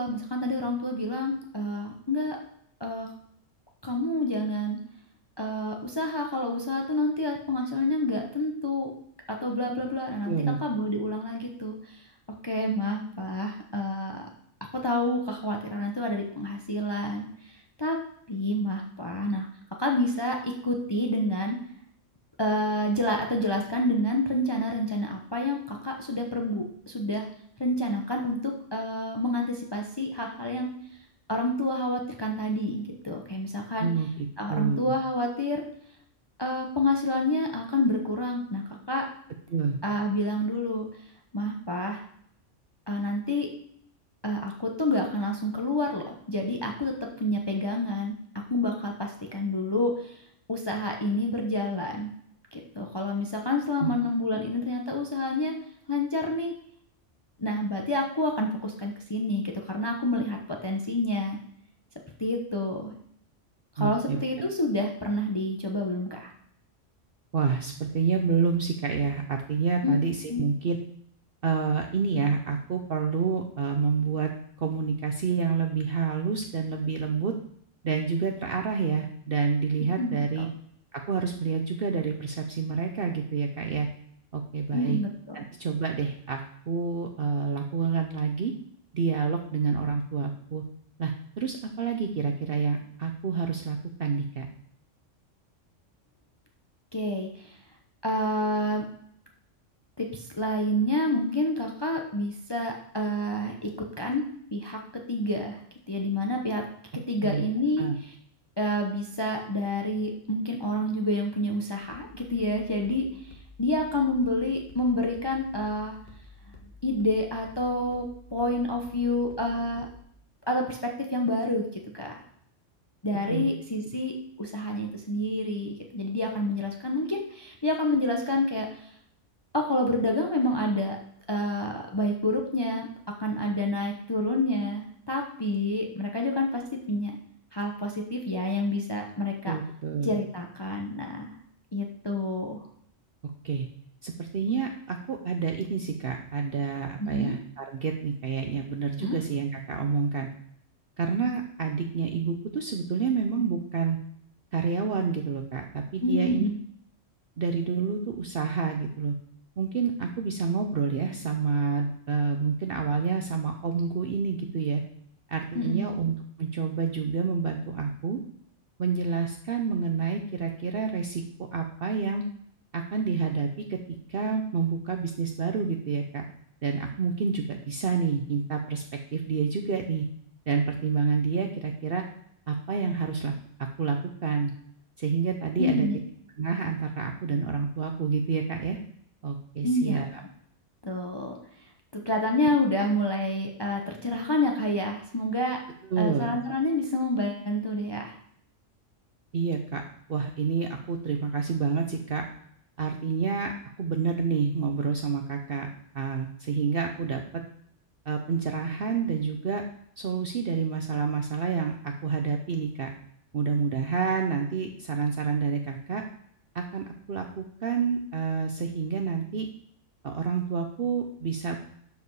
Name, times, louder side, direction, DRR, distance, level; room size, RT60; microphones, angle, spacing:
voice 1, 0.0-2.4 2.8-3.1 3.8-4.8 5.4-8.9 9.3-12.0 12.4-14.3 14.7-18.0 18.3-19.5 19.8-21.6 22.4-27.3 27.6-30.7 31.3-33.9 34.4-35.6 36.4-39.0 39.8-40.9 41.3-42.0 42.9-43.5 44.2-48.2 48.5-50.2 50.5-52.1 52.5-55.6 55.9-56.5 57.4-61.4 62.2-62.9 63.8-66.3 69.8-70.0 70.3-70.4 80.0-80.1 84.7-85.4 96.9-97.5 98.0-98.9 100.0-103.7 104.0-104.2 104.5-104.8 105.1-105.6 105.9-106.6 107.1-108.1 108.6-116.0 116.8-119.9 120.5-122.1 123.0-128.9 129.5-131.0 131.3-132.9 133.2-137.2 137.5-139.6 140.0-141.3 141.7-142.6 147.0-147.3 149.0-149.2 156.0-156.5 165.5-165.9 185.6-186.0 189.6-190.0 190.8-191.4 191.9-195.6 196.0-198.1, left 1 dB, 20° left, 1 dB, 0.9 m, -28 dB
voice 2, 10.3-10.6 33.8-34.9 39.5-39.8 53.8-53.9 54.3-54.5 63.8-64.2 67.3-70.8 71.4-74.3 74.6-77.4 77.8-80.5 80.9-83.9 84.3-85.0 85.3-88.5 88.9-90.6 91.0-94.5 107.2-107.4 107.8-108.0 123.3-123.4 139.5-140.1 143.4-143.7 144.0-150.3 151.0-154.0 154.5-156.5 157.4-159.1 159.6-164.8 165.3-168.2 168.8-172.2 172.7-176.2 176.6-178.8 179.1-180.1 180.5-182.1 182.5-183.3 183.6-184.5 185.0-185.9 186.4-188.8 189.2-190.2 192.8-192.9 195.9-196.3 199.3-199.8 200.1-202.2 202.8-205.7 205.9-207.4 208.1-209.6 210.0-212.9 213.3-216.0 216.5-219.5 220.0-221.6, right 5 dB, 55° right, 4 dB, 0.9 m, -28 dB
sound 1, 111.8-120.0, left 2 dB, 50° left, 1.8 m, -51 dB
11.5 x 5.2 x 4.7 m, 0.67 s
omnidirectional pair, 1.3 m